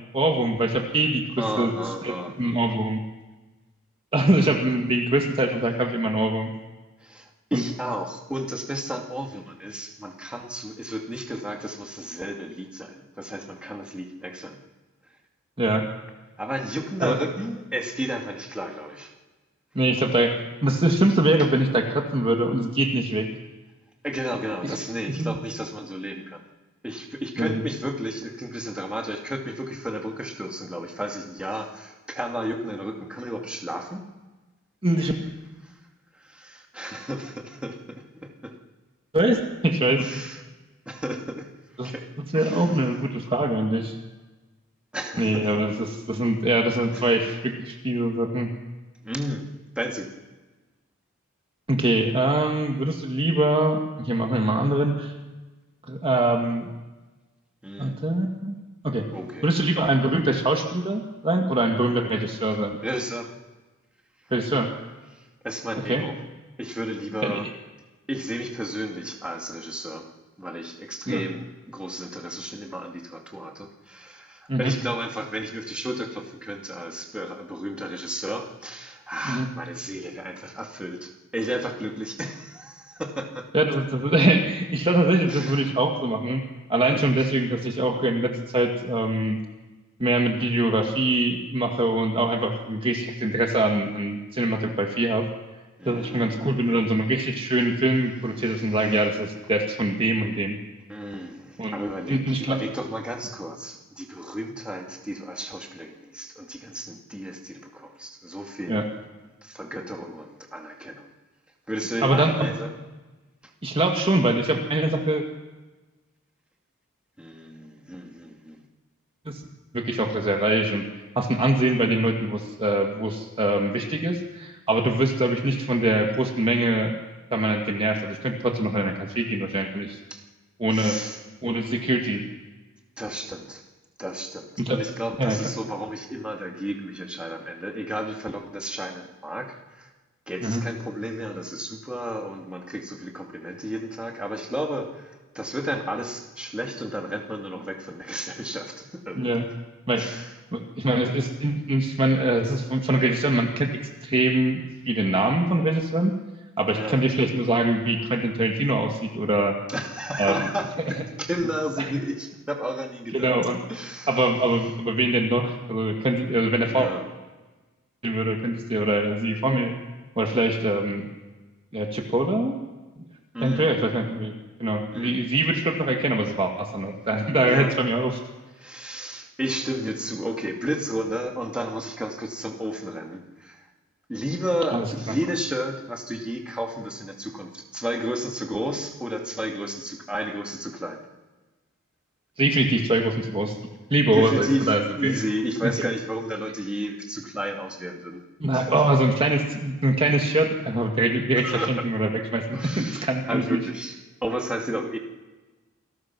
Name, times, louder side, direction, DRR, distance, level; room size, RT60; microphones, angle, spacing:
voice 1, 0.1-1.7 2.0-3.0 4.1-6.5 7.5-7.6 15.6-15.9 17.0-17.2 19.7-23.3 24.6-24.8 25.2-25.4 27.4-27.5 34.8-35.1 39.1-40.0 41.8-41.9 42.3-43.9 45.2-48.5 51.7-53.8 54.0-55.1 55.9-56.7 57.8-58.5 58.8-59.1 59.4-62.8 64.3-64.7 65.9-66.0 67.2-67.4 71.1-71.2 74.5-74.7 79.2-79.5 83.5-86.4 86.7-89.4 90.0-95.3 95.9-100.6 101.6-101.8 102.1-102.6 108.7-108.9 112.0-112.5 113.6-115.2 119.3-119.4 119.7-120.8 121.2-126.9 127.3-130.0 130.6-131.0 131.4-132.2 134.6-134.8 135.2-135.4 140.4-140.6 149.2-149.4 149.9-150.1 150.5-156.1 156.6-159.6 160.2-160.5 161.8-161.9 163.1-163.6 164.1-166.9 168.0-169.7 170.2-171.1 171.7-172.5 173.0-173.1 173.4-178.1 184.7-184.9 192.4-193.5 193.9-195.2 195.6-195.9 198.4-203.6, right 1 dB, 25° right, 3 dB, 2.1 m, -23 dB
voice 2, 1.4-2.6 7.0-14.6 16.4-19.1 24.0-26.4 26.8-34.0 36.1-38.5 40.0-40.4 40.9-41.5 41.8-42.1 42.3-42.7 44.9-45.5 46.9-47.1 49.0-49.5 49.8-50.1 57.6-58.0 59.1-59.5 62.8-63.3 65.4-66.2 66.6-67.5 68.1-70.1 70.4-83.5 85.3-85.8 86.9-87.0 95.8-96.9 98.5-98.6 100.9-108.9 109.4-111.1 111.7-112.8 117.2-118.6 125.4-125.5 130.1-130.2 130.7-131.2 133.0-133.6 134.0-139.9 140.3-149.3 149.9-150.3 156.7-157.3 159.7-163.3 163.7-164.1 166.6-167.1 173.3-173.8 174.9-175.2 177.4-177.7 178.6-183.6 184.1-191.0 194.1-198.2 198.5-199.0 201.4-201.8 202.5-205.0, equal, 5° right, 1 dB, 2.3 m, -32 dB
28.5 x 19.5 x 6.1 m, 1.2 s
head